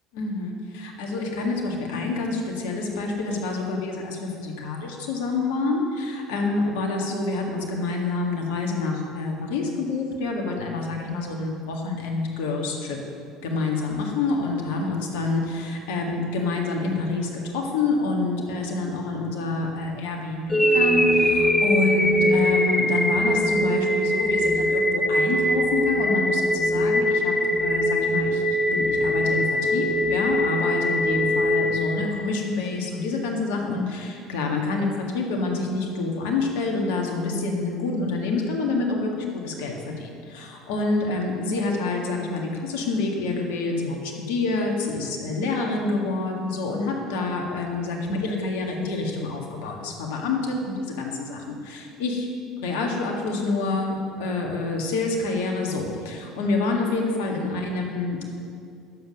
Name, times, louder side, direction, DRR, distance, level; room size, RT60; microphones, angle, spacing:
voice 1, 0.1-13.0 13.4-52.3 52.6-58.3, left 3 dB, 70° left, 1 dB, 1.8 m, -27 dB
sound 1, 20.5-32.5, left 1 dB, 10° left, 0.9 m, -22 dB
11.5 x 7.5 x 6.4 m, 2.4 s
figure-of-eight pair, 65°, 0 cm